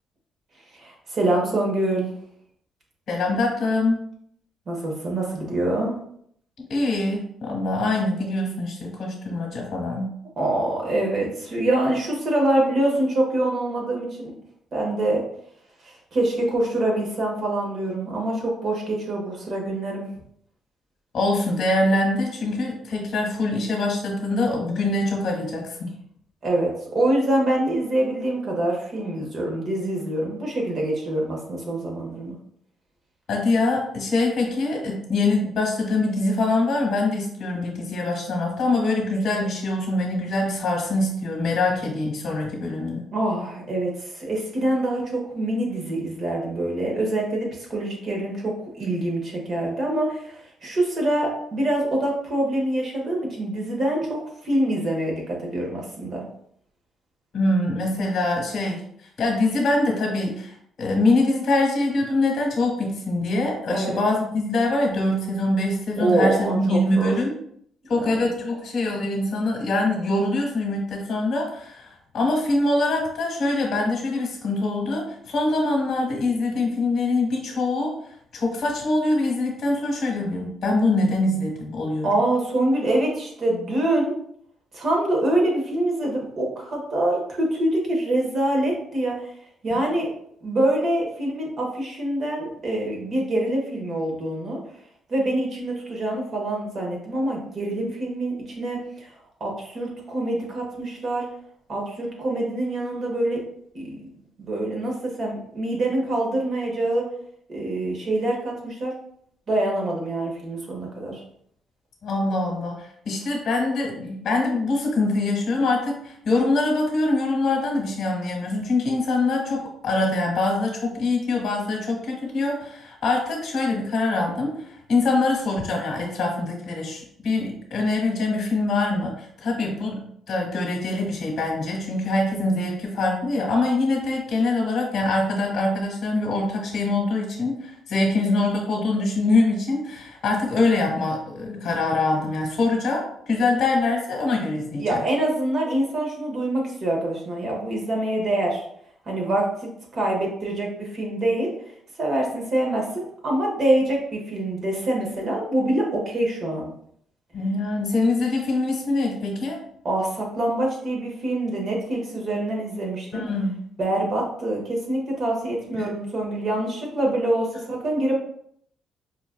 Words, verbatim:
Selam Songül. Selam tatlım. Nasılsın? Nasıl gidiyor? İyi. Vallahi aynı biliyorsun işte koşturmaca falan. Aa, evet. Yani şu sıralar biliyorsun çok yoğun olmadığım için ben de keşke koşturabilsem falan diyorum. Ama çok boş geçiyor bu sıra günlerim. Olsun değerlendi çünkü tekrar full işe başladığında o günleri çok arayacaksın. Evet. O yüzden ben de izleyebildiğim kadar film izliyorum, dizi izliyorum. Bu şekilde geçiriyorum aslında son zamanlarımı. Hadi ya şey peki yeni başladığın bir dizi falan var mı? Ben de istiyorum bir diziye başlamakta ama böyle güzel bir şey olsun beni güzel bir sarsın istiyorum. Merak edeyim bir sonraki bölümünü. Ah evet. Eskiden daha çok mini dizi izlerdim böyle. Özellikle de psikolojik gerilim çok ilgimi çekerdi ama şu sıra biraz odak problemi yaşadığım için diziden çok film izlemeye dikkat ediyorum aslında. Hmm, mesela şey ya dizi ben de tabii e, mini dizi tercih ediyordum neden çabuk bitsin diye. İşte Evet. bazı diziler var ya dört sezon beş sezon her O sezon çok yirmi zor. bölüm. Çok evet çok şey oluyor insanı yani yoruluyorsun bir müddet sonra. Ama film olarak da şöyle bende şöyle bir sıkıntı oldu. Son zamanlarda izlediğim filmlerin birçoğu çok saçma oluyor ve izledikten sonra şöyle oluyorum. Ben bunu neden izledim oluyorum. Aa Songül, evet işte dün tam da öyle bir film izledim. O kadar kötüydü ki rezaletti ya. Yani böyle filmin afişinden e, bir gerilim filmi olduğunu ve beni içinde tutacağını falan zannettim ama gerilim filmin içine absürt komedi katmışlar. Absürt komedinin yanında böyle e, böyle nasıl desem midemi kaldırmayacağı e, şeyler katmışlar. Dayanamadım yani filmin sonuna kadar. Allah Allah. İşte ben de ben de bu sıkıntıyı yaşıyorum. Artık yorumlara bakıyorum. Yorumlardan da bir şey anlayamıyorsun. Çünkü insanlar çok arada yani bazıları çok iyi diyor, bazıları çok kötü diyor. Artık şöyle bir karar aldım. İnsanlara soracağım ya etrafındakilere "Şu- bir önerebileceğim bir film var mı? Tabii bu da göreceli bir şey bence. Çünkü herkesin zevki farklı ya. Ama yine de genel olarak yani arkadaş, arkadaşlarım bir ortak şeyim olduğu için zevkimizin ortak olduğunu düşündüğüm için artık öyle yapma e, kararı aldım. Yani soracağım. Güzel derlerse ona göre Ya izleyeceğim. en azından insan şunu duymak istiyor arkadaşına. Ya bu izlemeye değer. Hani vakit kaybettirecek bir film değil. Seversin sevmezsin ama değecek bir film dese mesela bu bile okey şu an. Yani senin izlediğin filmin ismi neydi peki? Aa, Saklambaç diye bir filmdi. Netflix üzerinden izlemiştim. Hmm. Berbattı. Kesinlikle tavsiye etmiyorum Songül. Yanlışlıkla bile olsa sakın girip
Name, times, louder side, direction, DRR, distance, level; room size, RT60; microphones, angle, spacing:
voice 1, 0.7-2.1 4.7-6.0 10.4-14.3 14.7-15.2 15.8-20.1 26.4-32.4 43.1-56.2 63.7-64.0 66.0-67.1 68.0-68.3 82.0-84.1 84.7-89.2 89.6-90.1 90.4-94.6 95.1-99.1 99.4-101.3 101.7-103.4 103.7-104.0 104.4-107.1 107.5-108.9 109.5-111.2 144.8-148.6 149.1-151.5 152.0-156.7 159.8-163.2 163.8-168.1, right 1 dB, 50° right, -1 dB, 1.3 m, -25 dB
voice 2, 3.1-4.0 6.6-10.1 21.1-25.9 33.3-43.0 57.3-58.8 59.2-67.4 67.9-78.0 78.3-82.1 89.7-89.8 112.0-145.0 157.3-159.6 163.1-163.5 165.7-165.9, left 2 dB, 55° left, 0 dB, 1.1 m, -24 dB
5.1 x 2.5 x 2.2 m, 0.67 s
cardioid pair, 90°, 0 cm